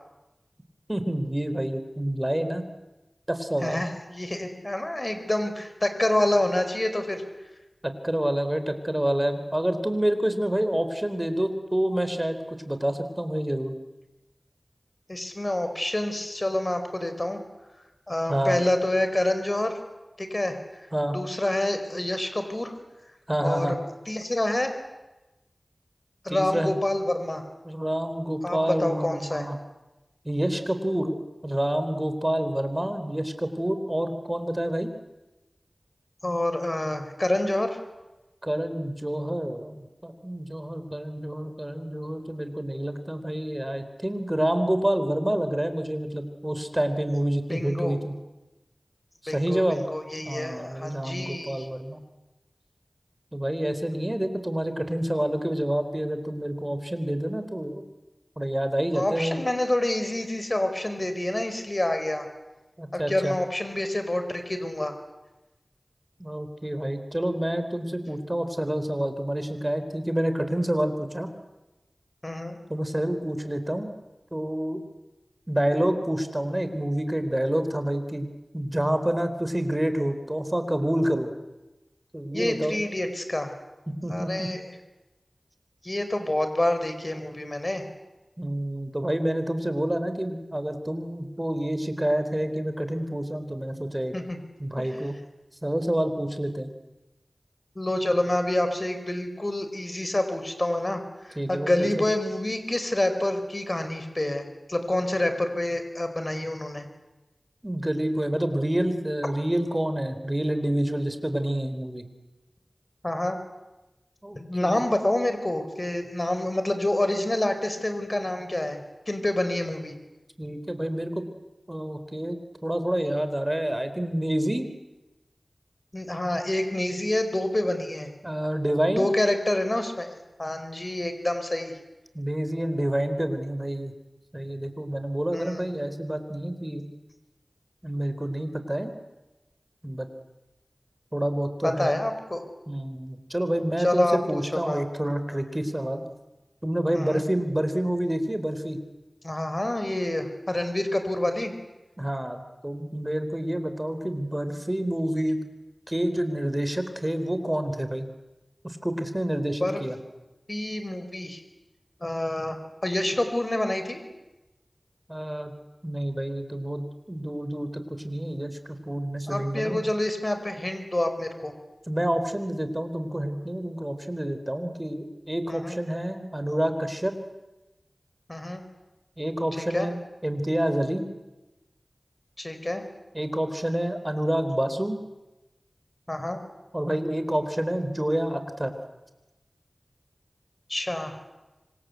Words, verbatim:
ये भाई लाए ना, टफ सवाल। है ये, है ना, एकदम टक्कर वाला होना चाहिए तो फिर। टक्कर वाला है भाई, टक्कर वाला है। अगर तुम मेरे को इसमें भाई ऑप्शन दे दो तो मैं शायद कुछ बता सकता हूँ भाई, जरूर। इसमें ऑप्शंस चलो मैं आपको देता हूँ। अ, पहला हाँ तो है करण जौहर, ठीक है। हाँ दूसरा है यश कपूर। हाँ हाँ और हाँ। तीसरा है राम तीसरा है गोपाल वर्मा। राम आप गोपाल बताओ कौन सा वर्मा, है। यश कपूर, राम गोपाल वर्मा, यश कपूर और कौन बताया भाई? और अ, करण जौहर। करण जौहर। करण जौहर, करण जौहर, करण जौहर तो मेरे को नहीं लगता भाई। आई थिंक राम गोपाल वर्मा लग रहा है मुझे, मतलब उस टाइम पे मूवी जितनी हिट बिंगो, हुई थी। सही बिंगो जवाब। बिंगो यही है। हाँ भाई, हाँ जी। राम गोपाल वर्मा। तो भाई ऐसे नहीं है, देखो तुम्हारे कठिन सवालों के जवाब भी अगर तुम मेरे को ऑप्शन दे दो ना तो थोड़ा याद आ ही जाता है ऑप्शन भाई। मैंने थोड़े इजी इजी से ऑप्शन दे दिए ना, इसलिए आ गया। अच्छा अब क्या अच्छा। मैं ऑप्शन भी ऐसे बहुत ट्रिकी दूंगा। ओके भाई, चलो मैं तुमसे पूछता हूँ अब सरल सवाल। तुम्हारी शिकायत थी कि मैंने कठिन सवाल पूछा, हम्म। तो मैं सरल पूछ लेता हूँ। तो डायलॉग पूछता हूँ ना, एक मूवी का एक डायलॉग था भाई कि जहाँ पर ना तुसी ग्रेट हो, तोहफा कबूल करो। तो ये ये थ्री बताओ। इडियट्स का। अरे, ये तो बहुत बार देखी है मूवी मैंने। हम्म, तो भाई मैंने तुमसे बोला ना कि अगर तुमको ये शिकायत है कि मैं कठिन पूछ रहा हूँ, तो मैंने सोचा एक भाई को सरल सवाल पूछ लेते हैं। लो चलो मैं अभी आपसे एक बिल्कुल इजी सा पूछता हूँ, है ना। ठीक अ, है भाई, गली पूछो। बॉय मूवी किस रैपर की कहानी पे है, मतलब कौन से रैपर पे अ, बनाई है उन्होंने। गली बॉय मतलब रियल, रियल कौन है, रियल इंडिविजुअल जिस पे बनी है मूवी? हाँ हाँ। ओके। नाम बताओ मेरे को कि नाम, मतलब जो ओरिजिनल आर्टिस्ट है उनका नाम क्या है, किन पे बनी है मूवी। ठीक है भाई, मेरे को ओके थोड़ा थोड़ा याद आ रहा है। आई थिंक नेजी, हाँ, एक नेजी है, दो पे बनी है। डिवाइन। दो कैरेक्टर है ना उसमें। हाँ जी, एकदम सही। नेजी एंड डिवाइन पे बनी है भाई। सही है, देखो मैंने बोला था ना भाई, हम्म। ऐसी बात नहीं है कि मेरे को नहीं पता है, बट थोड़ा बहुत तो पता है। है आपको। हम्म, चलो भाई मैं चलो तुमसे आप पूछता पूछो, हूँ हाँ। एक थोड़ा ट्रिकी सवाल। तुमने भाई बर्फी, हम्म। बर्फी मूवी देखी है, बर्फी? हाँ हाँ, ये रणबीर कपूर वाली। हाँ, तो मेरे को ये बताओ कि बर्फी मूवी के जो निर्देशक थे वो कौन थे भाई? उसको किसने निर्देशित किया? बर्फी मूवी यश कपूर ने बनाई थी। आ, नहीं भाई, ये तो बहुत दूर दूर तक कुछ नहीं है, यश कपूर ने से नहीं आप मेरे को बनाई। चलो इसमें आप हिंट दो आप मेरे को। तो मैं ऑप्शन दे देता हूँ तुमको, हिंट नहीं, मैं तुमको ऑप्शन दे देता हूँ कि एक हम्म ऑप्शन है अनुराग कश्यप, हम्म। एक ठीक ऑप्शन है। है इम्तियाज अली, ठीक है। एक ऑप्शन है अनुराग बासु, हाँ हाँ। और भाई एक ऑप्शन है जोया अख्तर। अच्छा,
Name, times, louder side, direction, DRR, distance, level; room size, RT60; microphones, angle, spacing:
voice 1, 0.9-2.6 3.3-3.8 7.8-13.7 18.3-18.6 20.9-21.2 23.3-23.8 26.3-26.7 27.6-29.6 30.2-31.2 31.4-34.9 38.4-48.1 49.2-49.8 50.2-52.0 53.3-57.8 58.4-59.4 62.8-63.3 66.2-71.3 72.7-73.9 74.3-74.8 75.5-78.3 78.5-81.3 82.1-82.8 83.9-84.5 88.4-94.2 94.6-95.1 95.6-96.7 101.4-102.0 107.6-112.0 114.2-114.7 120.4-121.2 121.7-124.7 128.2-129.1 132.1-133.9 134.3-136.8 137.8-138.9 139.8-140.1 141.1-142.0 142.7-146.0 146.6-148.8 152.0-155.4 155.9-158.1 158.6-160.0 165.1-165.5 165.8-169.8 171.9-177.1 179.2-181.1 183.1-185.0 186.7-188.7, right 1 dB, 20° right, 9 dB, 4.0 m, -28 dB
voice 2, 3.6-7.2 15.1-17.4 18.1-19.8 20.2-20.6 21.1-22.7 23.4-23.8 24.1-24.7 26.2-27.5 28.4-29.5 36.2-37.8 47.5-48.0 49.3-51.7 58.9-62.3 62.9-64.9 72.2-72.6 82.3-83.5 84.1-84.7 85.8-87.8 94.1-94.4 94.8-94.9 97.7-106.9 113.0-113.4 114.3-118.8 119.1-119.9 125.9-128.1 129.0-131.7 135.3-135.7 141.6-142.5 143.8-144.8 146.9-147.2 149.2-151.5 159.6-159.8 160.5-161.4 162.0-164.0 169.3-171.5 175.5-175.8 178.3-178.6 179.5-179.9 182.4-182.8 186.1-186.4 190.7-191.2, left 1 dB, 35° left, 8 dB, 4.9 m, -27 dB
26.5 x 25.5 x 8.3 m, 1.0 s
wide cardioid pair, 45°, 0 cm